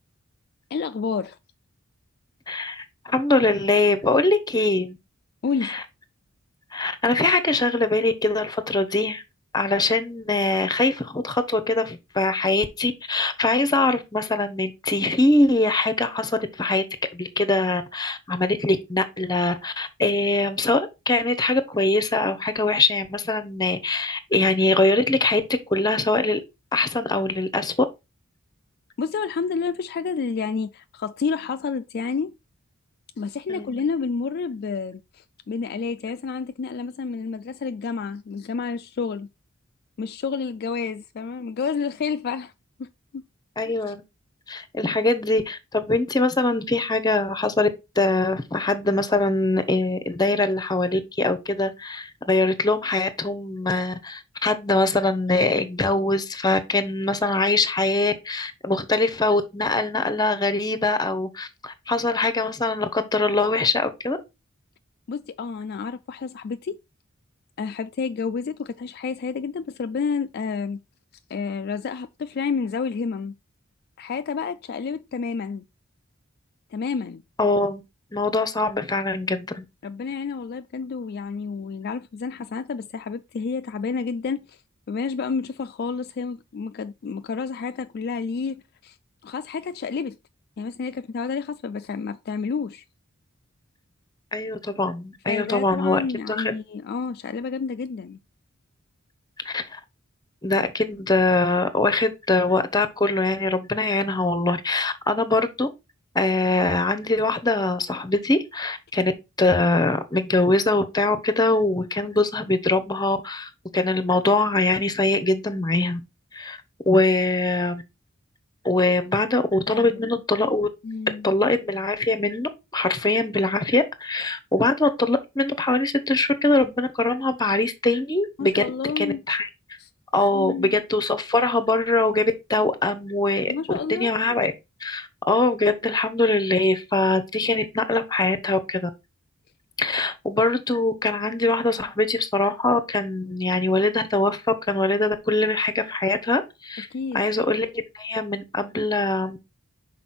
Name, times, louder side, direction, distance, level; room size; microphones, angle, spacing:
voice 1, 0.7-1.4 5.4-5.8 29.0-32.3 33.2-39.3 40.0-42.5 42.8-43.2 43.6-43.7 44.8-44.9 65.1-66.8 67.6-70.8 71.3-73.3 74.0-75.6 76.7-77.2 79.8-84.6 84.9-89.0 89.2-90.2 90.6-92.8 95.3-98.2 119.7-120.2 120.8-121.3 128.4-129.2 129.8-129.9 130.3-130.7 133.5-134.4 146.9-147.2, left 5 dB, 50° left, 0.4 m, -29 dB
voice 2, 2.5-5.0 5.6-5.8 6.7-9.2 9.5-16.8 17.1-25.4 25.7-26.4 26.7-27.7 33.5-33.7 43.6-44.0 44.5-47.7 48.0-64.2 77.4-77.8 78.1-79.6 94.3-96.0 96.3-96.5 99.4-99.8 100.4-105.7 106.1-109.1 109.4-116.0 116.3-116.6 116.9-117.8 118.6-120.7 121.2-128.6 129.0-129.5 130.1-133.5 133.9-134.5 134.8-138.9 139.8-144.4 144.7-146.9 147.1-149.4, left 2 dB, 20° left, 0.8 m, -22 dB
6.1 x 4.3 x 4.1 m
head